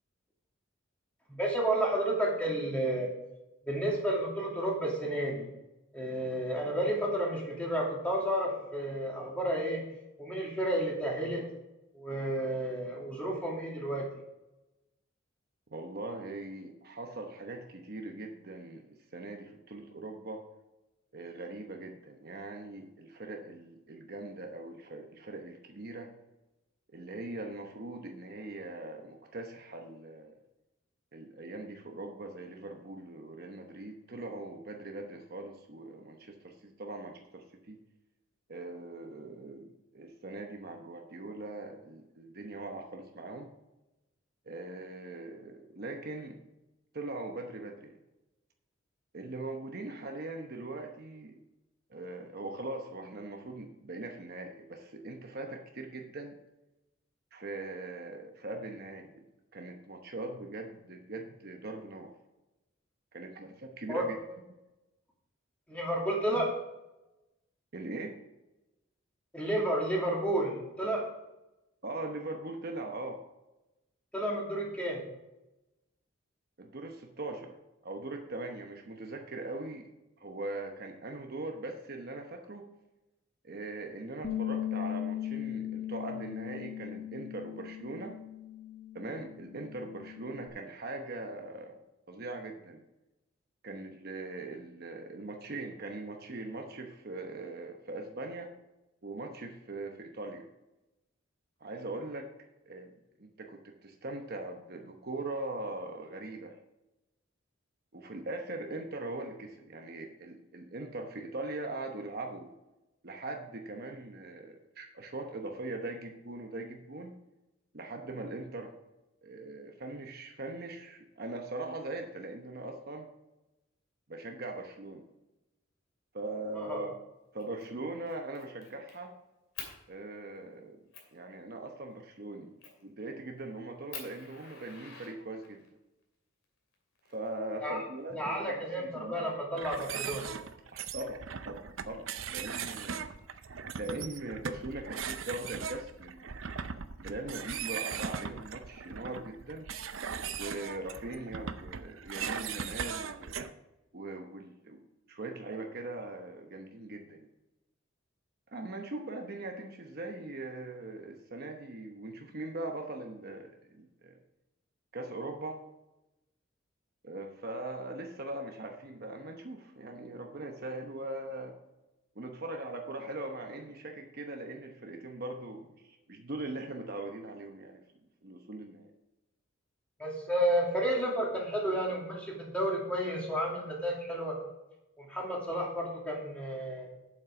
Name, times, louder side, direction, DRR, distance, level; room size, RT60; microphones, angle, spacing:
voice 1, 1.3-3.1 3.6-5.5 5.9-9.8 10.2-11.4 11.9-14.1 63.9-64.1 65.7-66.5 69.3-71.1 74.1-75.0 126.5-126.8 137.6-137.8 138.1-140.3 180.0-184.4 185.0-186.9, right 1 dB, 5° left, -3 dB, 2.5 m, -31 dB
voice 2, 15.7-20.4 21.1-26.1 26.9-30.4 31.1-37.8 38.5-43.5 44.5-46.4 46.9-48.0 49.1-51.4 51.9-56.4 57.3-59.3 59.5-62.1 63.1-64.2 66.4-66.5 67.7-68.1 71.8-73.2 76.6-77.5 77.8-79.9 80.2-82.6 83.4-88.1 88.9-92.8 93.6-98.5 99.0-100.5 101.6-102.3 102.7-102.9 103.2-106.6 107.9-112.5 113.0-117.1 117.7-118.7 119.2-123.1 124.1-125.0 126.1-127.0 127.3-129.1 129.9-130.8 131.1-132.5 132.8-135.6 137.1-139.3 140.7-143.1 143.7-146.3 147.0-149.7 150.3-153.4 153.9-154.8 155.1-157.3 158.5-164.2 164.9-165.6 167.0-171.5 172.1-177.8 178.2-178.9, right 2 dB, 50° right, 3 dB, 1.0 m, -41 dB
Bass guitar, 84.2-90.5, left 11 dB, 45° left, 1.0 m, -38 dB
Fire, 127.4-127.7 128.1-129.0 129.6-129.8 130.4-130.5 130.9-131.1 132.6-132.9 133.4-133.5 133.9-135.7 136.7-137.7, left 6 dB, 70° left, 2.6 m, -46 dB
sound 1, 139.5-153.5, right 7 dB, 70° right, 0.6 m, -39 dB
8.6 x 7.7 x 4.9 m, 0.96 s
head